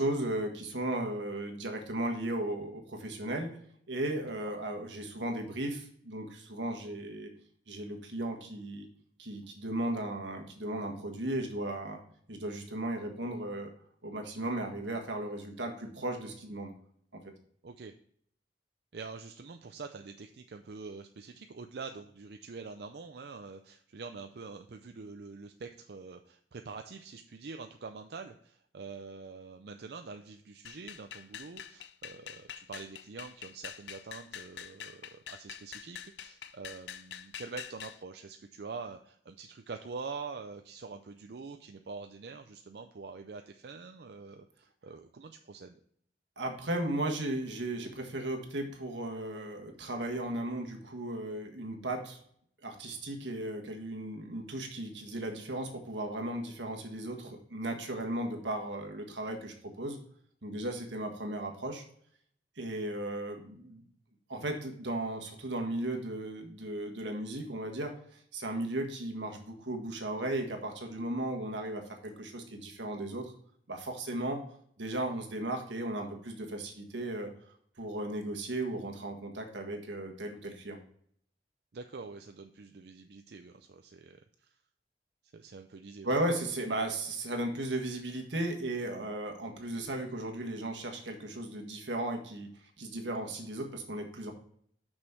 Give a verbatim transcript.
choses, heu, qui sont, heu, directement liées aux aux professionnels et heu, à j'ai souvent des briefs, donc souvent j'ai j'ai le client qui qui qui demande un qui demande un produit et je dois et je dois justement y répondre, heu, au maximum et arriver à faire le résultat le plus proche de ce qu'il demande, en fait. OK. Et alors justement pour ça, tu as des techniques un peu, heu, spécifiques au-delà donc du rituel en amont, hein, heu, je veux dire on a un peu un peu vu le le le spectre, heu, préparatif si je puis dire, en tout cas mental. Heu, maintenant dans le vif du sujet, dans ton boulot, heu, tu parlais des clients qui ont certaines attentes, heu, assez spécifiques. Hem, quelle va être ton approche? Est-ce que tu as, un petit truc à toi, heu, qui sort un peu du lot, qui n'est pas ordinaire justement pour arriver à tes fins? Heu heu, comment tu procèdes? Après, moi, j'ai j'ai j'ai préféré opter pour, heu, travailler en amont, du coup, heu, une patte artistique et heu, quelle une une touche qui qui faisait la différence pour pouvoir vraiment me différencier des autres naturellement de par, heu, le travail que je propose. Donc déjà, c'était ma première approche et heu, en fait, dans surtout dans le milieu de de de la musique, on va dire, c'est un milieu qui marche beaucoup au bouche à oreille et qu'à partir du moment où on arrive à faire quelque chose qui est différent des autres, bah, forcément, déjà, on se démarque et on a un peu plus de facilité, heu, pour, heu, négocier ou rentrer en contact avec, heu, tel ou tel client. D'accord, ouais, ça donne plus de visibilité, oui, en soi, c'est, heu, c'est c'est un peu l'idée, Ouais, ouais. ouais, c'est c'est bah, ç ça donne plus de visibilité et heu, en plus de ça, vu qu'aujourd'hui les gens cherchent quelque chose de différent et qui qui se différencie des autres parce qu'on est de plus en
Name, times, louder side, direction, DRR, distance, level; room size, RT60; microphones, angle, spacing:
voice 1, 0.0-3.6 3.9-7.3 7.7-8.9 9.2-12.0 12.3-13.7 14.0-16.7 46.4-52.2 52.6-60.0 60.4-61.8 62.6-63.8 64.3-67.9 68.3-73.3 73.7-74.4 74.8-77.3 77.8-80.8 86.0-92.5 92.8-94.3, right 1 dB, 85° right, 3 dB, 1.5 m, -36 dB
voice 2, 18.9-45.8 81.7-84.5 85.3-86.2, right 4 dB, 60° right, 6 dB, 0.5 m, -45 dB
sound 1, 30.6-38.0, left 9 dB, 75° left, 0.5 m, -45 dB
6.3 x 6.1 x 4.5 m, 0.63 s
head